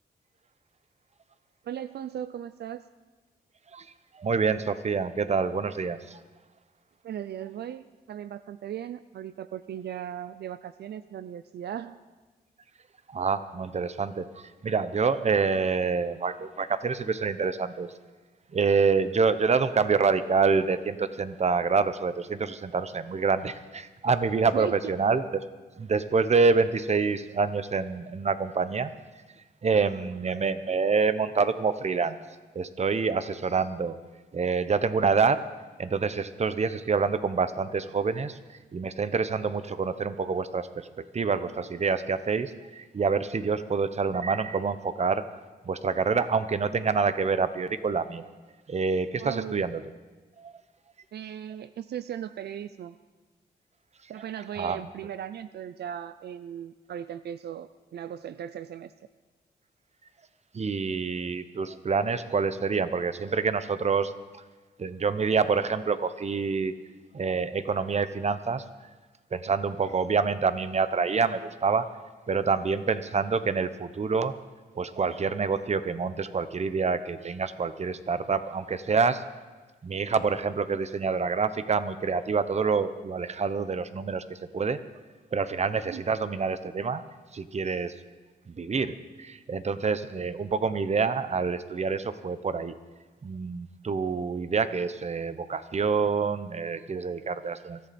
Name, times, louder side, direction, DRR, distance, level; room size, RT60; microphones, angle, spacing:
voice 1, 1.6-2.8 7.0-12.0 24.5-25.0 49.2-49.6 51.1-53.0 54.1-58.9 85.9-86.0, right 10 dB, 80° right, 13 dB, 0.5 m, -37 dB
voice 2, 4.1-6.2 13.1-17.9 18.5-25.2 25.8-28.9 29.6-32.2 32.5-34.0 34.3-35.4 35.8-38.4 38.7-45.2 45.7-48.3 48.7-49.8 50.4-50.5 54.6-54.8 60.5-64.1 64.8-66.7 67.1-68.6 69.3-71.9 72.3-74.3 74.8-79.2 79.8-84.8 85.3-87.0 87.3-87.9 88.6-92.7 93.2-97.9, right 5 dB, 40° right, 12 dB, 0.9 m, -27 dB
23.0 x 14.0 x 4.3 m, 1.3 s
cardioid pair, 80°, 17 cm